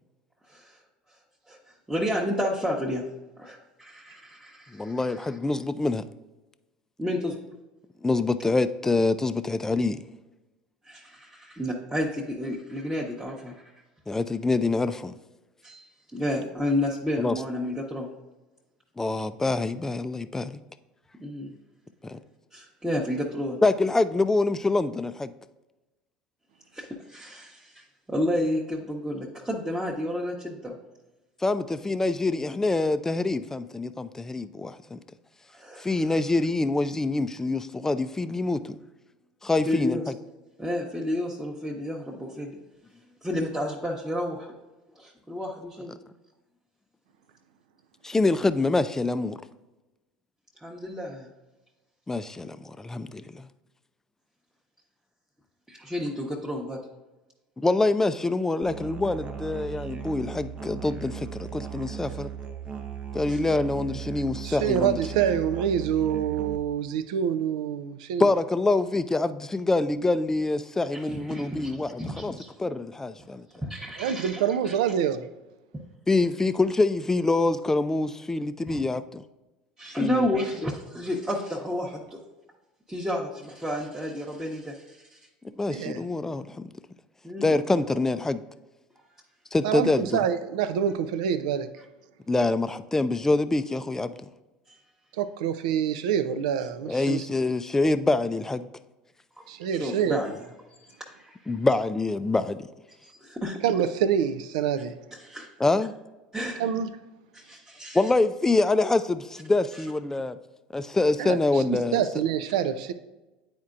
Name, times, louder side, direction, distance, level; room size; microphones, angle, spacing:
voice 1, 1.9-3.0 3.4-5.2 7.0-7.4 10.8-13.5 15.6-18.1 21.2-21.6 22.5-23.6 26.7-30.8 35.5-35.9 39.7-40.0 40.6-42.5 43.2-44.5 44.9-45.9 50.6-51.3 55.7-56.8 62.0-62.2 63.3-63.4 70.9-72.5 73.6-74.7 78.7-78.8 79.8-82.2 82.9-85.2 87.2-87.6 96.9-97.1 99.4-99.5 99.7-100.3 101.0-101.5 103.1-103.6 105.2-105.5 106.3-106.7 107.3-108.0, left 1 dB, 5° right, 0.9 m, -31 dB
voice 2, 4.7-6.1 8.0-10.0 14.1-15.1 17.2-17.4 19.0-20.6 22.0-22.2 23.6-25.3 31.4-35.0 35.8-38.8 39.4-40.1 48.0-49.4 52.1-53.4 57.6-62.3 63.1-65.0 68.2-72.3 72.6-73.5 76.1-79.2 80.0-80.3 85.6-86.7 87.4-88.4 89.5-90.2 92.3-94.3 96.9-98.7 101.5-102.6 105.6-105.9 107.9-110.4 110.7-112.0, left 2 dB, 10° left, 0.4 m, -25 dB
Musical instrument, 58.6-66.6, right 8 dB, 30° right, 0.7 m, -37 dB
voice 3, 64.4-68.3 74.0-75.3 85.7-86.0 89.6-91.7 95.2-97.3 99.5-100.2 103.6-105.0 106.6-106.9 111.2-112.9, right 8 dB, 75° right, 0.4 m, -26 dB
9.2 x 4.3 x 2.5 m
hypercardioid pair, 80°, 4 cm